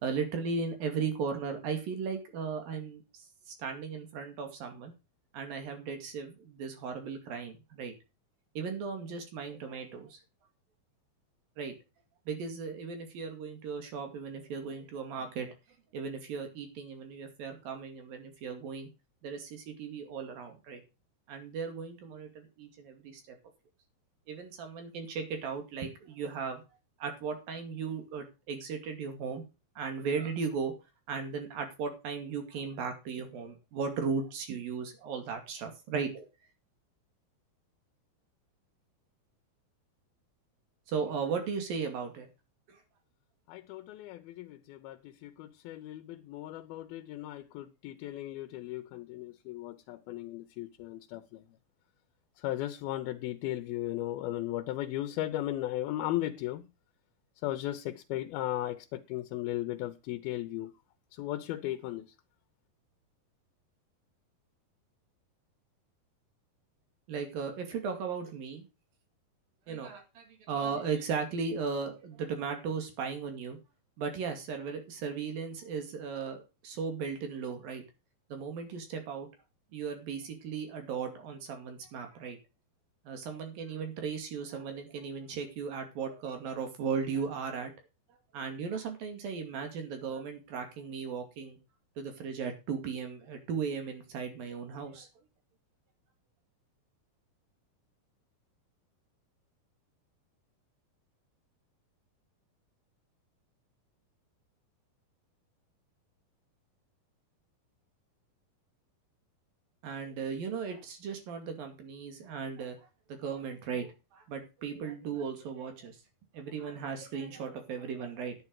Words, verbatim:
uh, literally in every corner. I feel like uh, I'm standing in front of someone and I have dead saved this horrible crime, right? Even though I'm just buying tomatoes, right? Because uh, even if you are going to a shop, even if you are going to a market, even if you are eating, even if you are coming, even if you are going, there is C C T V all around, right? And they are going to monitor each and every step of yours. Even someone can check it out, like you have at what time you uh, exited your home and where did you go, and then at what time you came back to your home, what routes you use, all that stuff, right? So, uh, what do you say about it? I totally agree with you, but if you could say a little bit more about it, you know, I could detailingly tell you continuously what's happening in the future and stuff like that. So I just want a detailed view, you know. I mean, whatever you said, I mean, I, I'm, I'm with you. So I was just expect uh, expecting some little bit of detailed view. So what's your take on this? Like, uh, if you talk about me, you know, uh, exactly uh, the tomato spying on you. But yes, surveil- surveillance is uh, so built in low, right? The moment you step out, you are basically a dot on someone's map, right? Uh, someone can even trace you, someone can even check you at what corner of world you are at. And you know, sometimes I imagine the government tracking me walking to the fridge at two p m, uh, two a m inside my own house. And uh, you know, it's just not the companies and uh, the government, right? But people do also watch us. Everyone has screenshot of everyone, right?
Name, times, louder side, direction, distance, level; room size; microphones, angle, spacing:
voice 1, 0.0-4.9 5.3-7.9 8.6-10.2 11.6-11.7 12.3-15.5 15.9-18.9 19.2-20.8 21.3-23.2 24.3-26.6 27.0-29.4 29.8-30.7 31.1-36.3 40.9-42.3 42.7-42.8 67.1-68.7 69.7-73.6 74.0-77.8 78.3-79.3 79.7-82.4 83.1-87.7 88.3-91.6 92.0-95.1 109.8-116.0 116.3-118.4, right 5 dB, 70° right, 4.1 m, -36 dB
voice 2, 43.5-51.4 52.4-56.7 57.4-60.7 61.2-62.1, left 14 dB, 85° left, 2.7 m, -36 dB
10.0 x 9.8 x 4.7 m
omnidirectional pair, 4.3 m